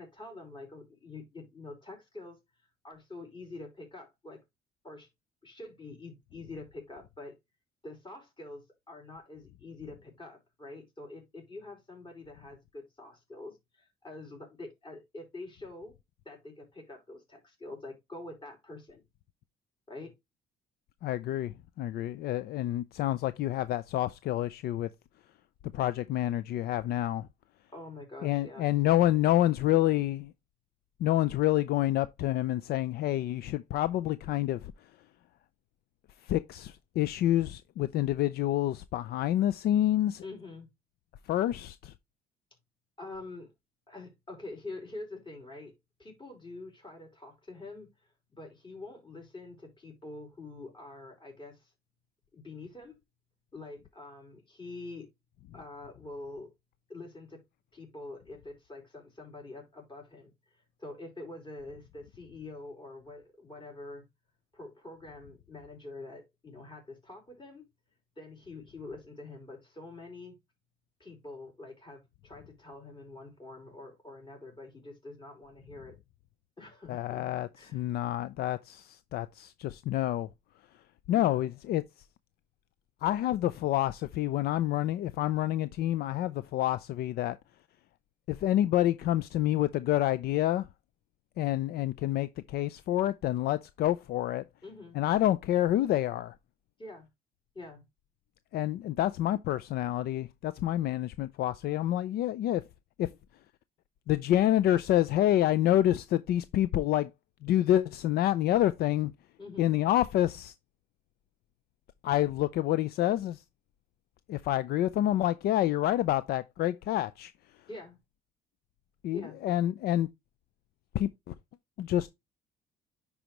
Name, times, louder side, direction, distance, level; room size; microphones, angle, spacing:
voice 1, 0.0-4.4 4.8-5.1 5.4-7.4 7.8-16.0 16.2-19.0 19.9-20.2 27.7-28.7 40.2-40.7 41.3-41.4 43.0-43.5 43.9-45.7 46.0-51.7 52.3-53.0 53.5-55.1 55.5-56.5 56.9-57.4 57.7-64.0 64.5-67.7 68.2-70.3 71.0-76.0 76.6-77.2 77.5-78.0 81.1-81.5 94.6-95.0 96.8-97.1 97.5-97.8 109.4-109.7 117.7-118.0 119.1-119.4, left 2 dB, 30° left, 5.1 m, -46 dB
voice 2, 21.0-24.9 25.7-27.3 28.2-30.3 31.0-34.7 36.3-40.2 41.3-41.9 76.9-80.3 81.1-81.8 83.0-87.4 88.3-90.6 91.4-94.4 94.9-96.3 98.5-102.6 103.0-103.1 104.1-107.1 107.4-109.1 109.6-110.5 112.0-113.4 114.3-117.3 119.0-120.1 120.9-121.3 121.8-122.1, left 13 dB, 65° left, 0.5 m, -28 dB
10.0 x 4.9 x 3.0 m
cardioid pair, 110°, 17 cm